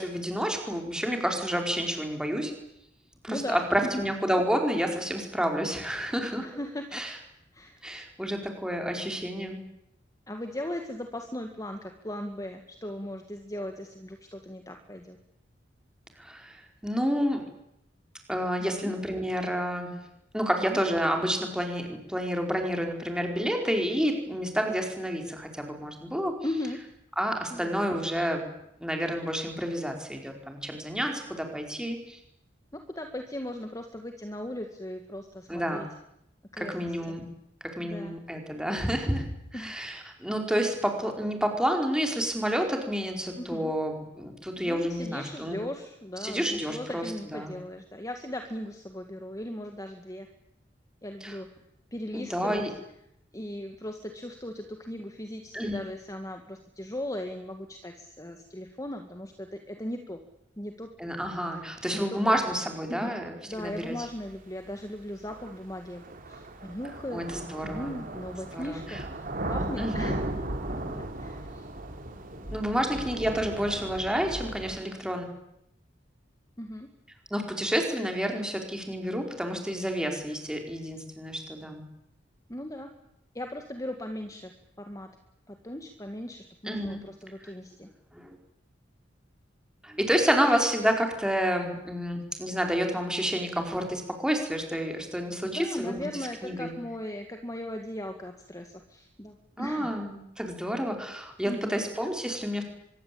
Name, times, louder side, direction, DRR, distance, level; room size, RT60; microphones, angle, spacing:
voice 1, 0.0-2.5 3.2-6.5 6.9-7.2 7.8-9.6 16.2-17.4 18.3-19.9 20.3-26.3 27.2-28.5 28.8-32.2 35.5-35.8 36.6-37.3 37.6-39.3 39.5-45.6 46.2-47.0 47.3-47.5 51.2-51.4 52.1-52.7 55.5-55.8 61.0-64.0 67.1-68.0 68.5-69.0 69.8-70.2 72.5-75.2 77.3-81.8 86.7-87.0 88.1-88.4 89.8-96.1 96.4-96.7 99.6-102.6, equal, 5° right, 3 dB, 4.8 m, -29 dB
voice 2, 3.3-4.0 6.4-7.0 7.5-7.8 10.3-15.2 18.6-18.9 20.4-20.8 26.4-26.8 27.5-27.8 32.7-35.9 36.5-37.2 37.8-38.2 39.5-39.7 43.4-43.7 44.6-50.3 51.0-51.5 51.9-52.7 53.3-60.2 60.6-60.9 61.6-61.7 61.9-62.4 62.9-70.3 70.7-71.7 72.9-73.0 76.6-76.9 82.5-82.9 83.3-84.5 84.8-85.1 85.5-87.9 95.4-99.9 101.4-101.8, left 1 dB, 20° left, 5 dB, 1.8 m, -38 dB
sound 1, 64.2-64.3 65.3-74.8, right 1 dB, 50° right, 3.5 m, -36 dB
24.5 x 22.5 x 8.7 m, 0.79 s
head